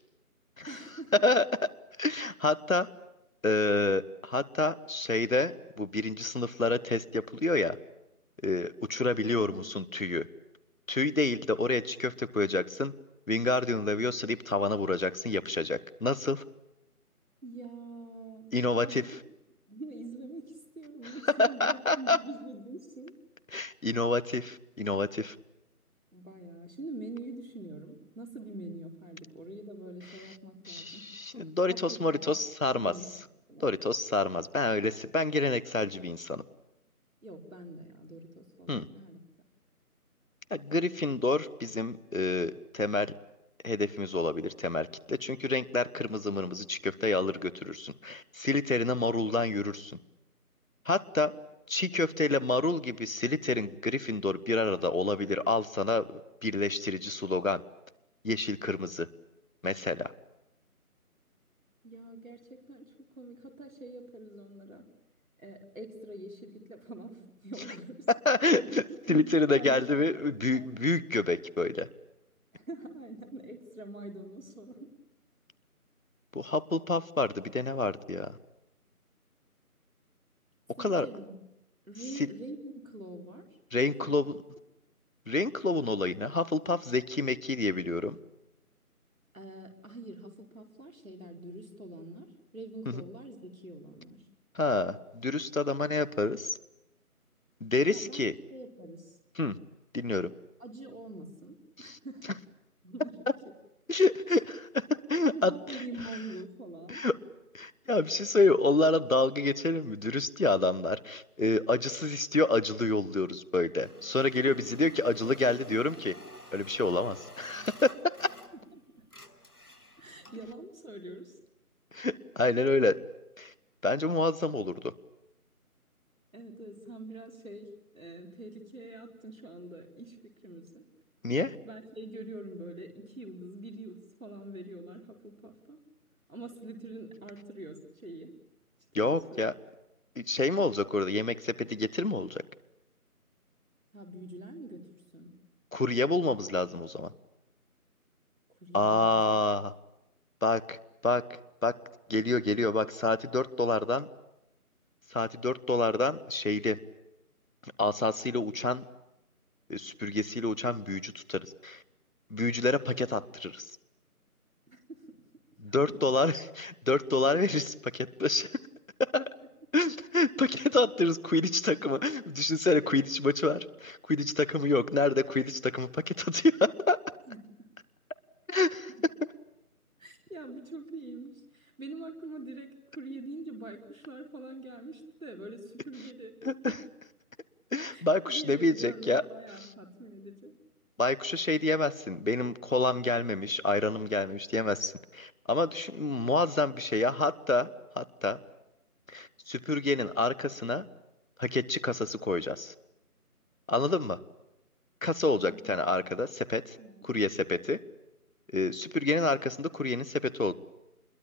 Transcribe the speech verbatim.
Hatta eee, hatta şeyde bu birinci sınıflara test yapılıyor ya, eee, uçurabiliyor musun tüyü? Tüy değil de oraya çiğ köfte koyacaksın. Wingardium Leviosa deyip tavana vuracaksın, yapışacak. Nasıl? Ya İnovatif. yine izlemek istiyorum ama sen anlatınca bilmediğim İnovatif. İnovatif. bayağı. Şimdi menüyü düşünüyorum. Nasıl bir menü yapardık? Orayı da böyle şey yapmak lazım. Şimdi Doritos Patates Moritos sarmaz. Doritos sarmaz. Ben öylesi, ben gelenekselci bir insanım. Yok ben de ya Doritos falan. Hı. Harika. Ya, Gryffindor bizim e, temel hedefimiz olabilir, temel kitle. Çünkü renkler kırmızı mırmızı, çiğ köfteyi alır götürürsün. Slytherin'e maruldan yürürsün. Hatta çiğ köfteyle marul gibi Slytherin, Gryffindor bir arada olabilir. Al sana birleştirici slogan. Yeşil kırmızı. Mesela. Ya gerçekten çok komik. Hatta şey yaparız onlara. E, ekstra yeşillikle falan yollarız. Slytherin'e geldi mi büyük, büyük göbek böyle. Aynen ekstra maydanoz falan. Bu Hufflepuff vardı. Bir de ne vardı ya? O kadar Sil Raven, Ravenclaw var. Ravenclaw Ravenclaw'un olayı ne? Hufflepuff zeki meki diye biliyorum. Ee, hayır Hufflepuff'lar şeyler dürüst olanlar. Ravenclaw'lar zeki olanlar. Ha, dürüst adama ne yaparız? Deriz Ona ki, şey yaparız. hı, dinliyorum. Acı olmasın. At- Çok limonlu falan. Ya bir şey söyleyeyim. Onlarla dalga geçelim mi? Dürüst ya adamlar. Ee, acısız istiyor, acılı yolluyoruz böyle. Sonra geliyor bizi diyor ki acılı geldi, diyorum ki öyle bir şey olamaz. Yalan mı söylüyoruz? Aynen öyle. Bence muazzam olurdu. Evet, evet sen biraz şey e, tehlikeye attın şu anda iş fikrimizi. Niye? Ben şey görüyorum böyle iki yıldız, bir yıldız falan veriyorlar Hufflepuff'ta. Ama Slytherin artırıyor şeyi, Yok çıtasını. ya. Şey mi olacak orada? Yemek sepeti getir mi olacak? Ha büyücüler mi götürsün? Kurye bulmamız lazım o zaman. Kurye bulmamız lazım. Aa, bak bak bak, geliyor geliyor, bak saati dört dolardan saati dört dolardan şeyli asasıyla uçan, e, süpürgesiyle uçan büyücü tutarız. Büyücülere paket attırırız. Dört dolar dört dolar veririz paket başı. Paket attırırız Quidditch takımı. Düşünsene, Quidditch maçı var. Quidditch takımı yok. Nerede Quidditch takımı paket atıyor? Ya bu çok iyiymiş. Benim aklıma direkt kurye deyince baykuşlar falan gelmişti de böyle süpürgeli. Baykuş ne bilecek Gelebilir ya? bayağı tatmin edici. Baykuş'a şey diyemezsin. Benim kolam gelmemiş, ayranım gelmemiş diyemezsin. Ama düşün, muazzam bir şey ya. Hatta hatta süpürgenin arkasına paketçi kasası koyacağız. Anladın mı? Kasa olacak bir tane arkada, sepet, kurye sepeti. Ee, süpürgenin arkasında kuryenin sepeti ol-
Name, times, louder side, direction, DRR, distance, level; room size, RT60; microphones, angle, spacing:
voice 1, 0.7-1.3 9.3-9.6 17.4-18.5 18.8-19.0 19.7-20.4 20.7-23.1 26.1-31.0 31.7-32.3 32.7-33.1 33.5-33.8 37.2-39.2 51.9-52.3 61.8-62.4 62.7-62.8 63.2-64.8 65.4-68.0 68.5-68.8 69.1-70.2 70.5-70.7 72.5-74.8 80.8-81.4 81.8-83.5 83.8-84.1 89.3-92.3 92.5-94.2 97.9-98.2 98.5-99.2 100.6-102.3 102.8-103.1 105.3-107.0 114.4-114.9 115.2-115.3 115.7-115.8 120.0-121.3 126.3-130.2 130.4-130.8 131.6-135.8 136.3-138.3 138.9-139.5 143.9-144.8 145.1-145.3 148.6-149.5 164.7-164.8 165.7-165.9 177.3-177.4 180.0-186.3 186.6-186.7 187.9-190.5 205.3-205.7 206.8-207.1, right 2 dB, 65° right, 3 dB, 4.9 m, -44 dB
voice 2, 2.0-2.9 3.4-7.8 8.4-10.3 10.9-12.9 13.3-16.4 18.5-19.0 21.4-22.2 23.5-25.3 30.7-32.9 33.6-36.4 38.7-38.9 40.5-43.1 43.6-50.0 50.8-51.3 51.7-57.6 58.2-59.1 59.6-60.1 68.2-68.8 69.1-71.9 76.3-78.3 80.8-81.1 82.2-82.3 83.7-84.3 85.3-88.2 92.9-93.0 94.5-96.6 97.6-98.3 99.3-99.6 99.9-100.3 101.8-102.0 103.9-104.8 105.1-105.8 106.9-107.1 107.5-116.1 116.5-117.9 118.2-118.3 121.9-123.0 123.4-123.5 123.8-124.9 131.2-131.5 138.9-139.5 140.2-142.4 145.7-147.1 148.7-149.7 150.4-150.8 151.0-151.2 151.6-151.7 152.1-154.1 155.1-156.8 157.8-158.8 159.7-161.8 162.3-163.7 165.6-168.6 169.0-169.2 169.7-177.0 178.5-178.9 186.4-186.7 187.7-189.2 189.6-189.7 191.0-197.7 197.9-198.4 199.1-200.8 201.4-202.7 203.7-204.2 205.0-206.8 207.0-207.8 208.5-210.5, left 2 dB, 60° left, 16 dB, 1.2 m, -28 dB
sound 1, 113.8-118.8 119.0-120.5, equal, 85° left, 5.6 m, -51 dB
27.0 x 22.0 x 8.9 m, 0.88 s
figure-of-eight pair, 175°, 45 cm